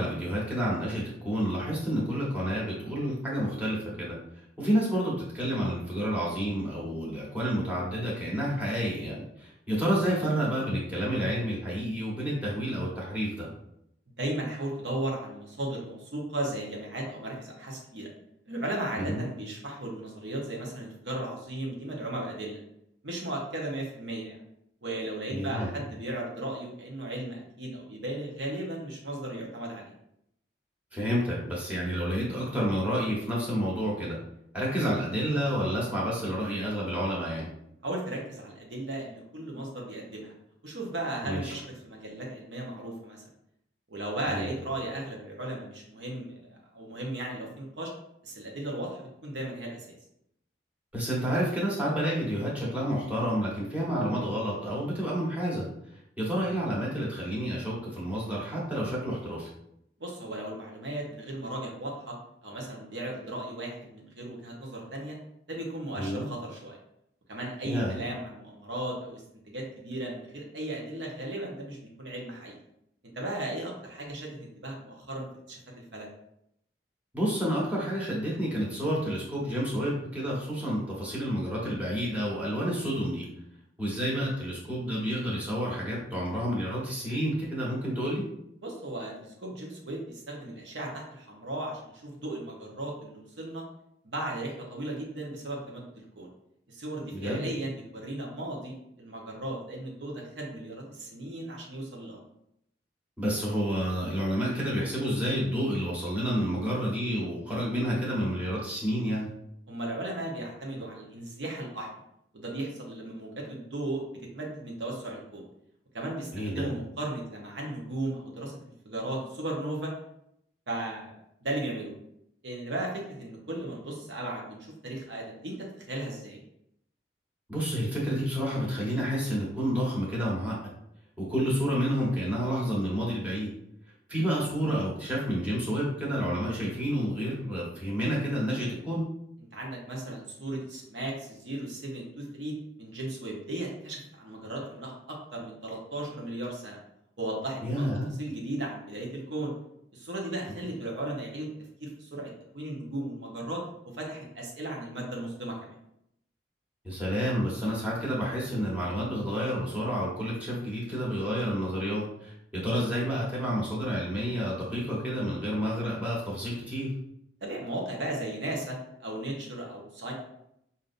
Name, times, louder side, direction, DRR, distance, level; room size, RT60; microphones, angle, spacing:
voice 1, 0.0-4.2 4.6-13.5 19.0-19.2 25.3-25.7 30.9-34.2 34.5-37.5 41.2-41.5 44.3-44.5 50.9-55.7 56.2-59.5 66.0-66.2 67.6-68.0 77.1-83.2 83.8-88.2 97.1-97.4 103.2-109.3 116.3-116.7 127.5-130.5 131.2-133.5 134.1-139.1 147.6-148.1 156.8-166.9, equal, 10° right, -6 dB, 1.1 m, -29 dB
voice 2, 14.2-18.1 18.5-22.6 23.0-24.4 24.8-29.9 37.8-40.3 40.6-43.2 43.9-47.9 48.2-50.0 60.0-62.2 62.4-65.2 65.5-66.8 67.3-72.5 73.0-76.1 88.6-93.6 94.0-96.3 96.7-102.2 109.7-111.9 112.3-115.4 115.9-118.6 118.8-119.9 120.7-122.0 122.4-126.4 139.5-146.8 147.2-147.9 148.2-149.5 149.9-151.5 151.8-155.7 167.4-170.1, right 1 dB, 85° right, -1 dB, 1.0 m, -36 dB
5.1 x 2.7 x 2.6 m, 0.76 s
head